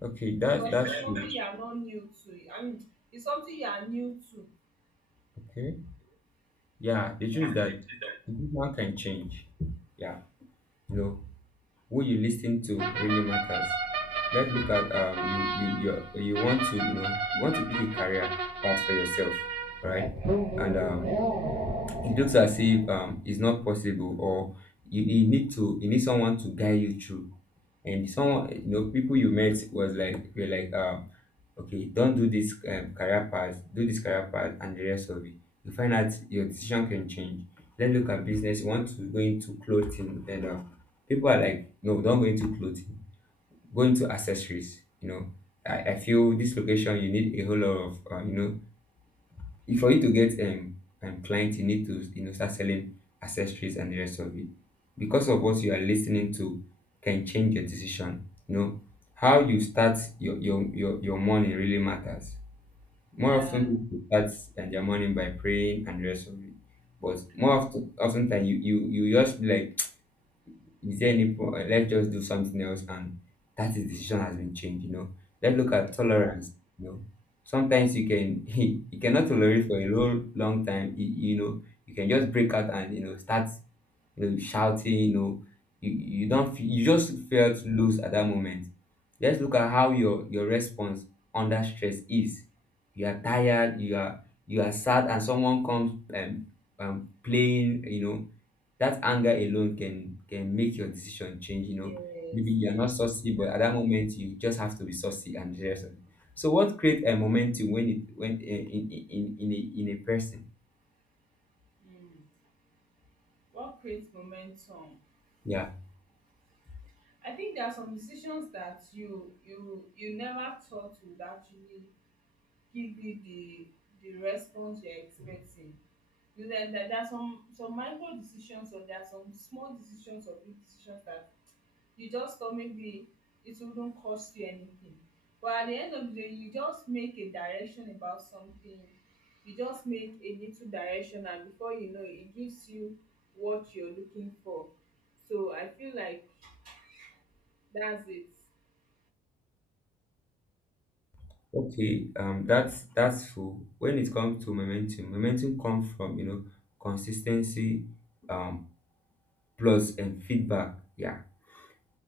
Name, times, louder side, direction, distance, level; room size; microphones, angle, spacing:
voice 1, 0.0-1.1 5.6-5.9 6.8-7.7 8.4-9.7 10.0-10.2 10.9-11.2 11.9-13.7 14.3-18.3 18.6-19.4 19.8-20.1 20.5-21.1 22.0-24.5 24.9-27.3 27.8-31.0 31.6-35.3 35.6-37.4 37.8-40.6 41.1-43.0 43.7-44.8 45.0-45.2 45.6-48.6 49.7-50.7 51.0-52.9 53.2-54.5 55.0-56.6 57.0-58.2 58.5-58.8 59.2-62.3 63.2-66.5 67.0-69.9 70.8-73.1 73.6-75.1 75.4-76.5 76.8-77.0 77.5-81.6 81.9-83.5 84.2-85.4 85.8-88.7 89.2-91.0 91.3-92.4 93.0-94.2 94.5-96.4 96.8-98.3 98.8-101.9 102.3-106.0 106.4-110.4 115.4-115.7 151.5-156.4 156.8-157.9 158.3-158.6 159.6-161.2 161.5-161.7, left 2 dB, 10° left, 0.9 m, -28 dB
voice 2, 0.6-2.8 3.1-4.5 7.3-7.5 7.9-8.2 63.2-63.7 101.7-102.8 103.4-103.5 111.8-112.2 113.5-115.0 117.2-121.9 122.7-123.7 124.0-125.7 126.4-131.2 132.0-133.0 133.4-135.0 135.4-138.9 139.4-142.9 143.4-144.7 145.3-147.1 147.7-148.2, right 3 dB, 55° right, 1.3 m, -39 dB
sound 1, 12.8-23.1, right 3 dB, 85° right, 1.1 m, -32 dB
4.4 x 2.7 x 2.3 m
cardioid pair, 110°, 17 cm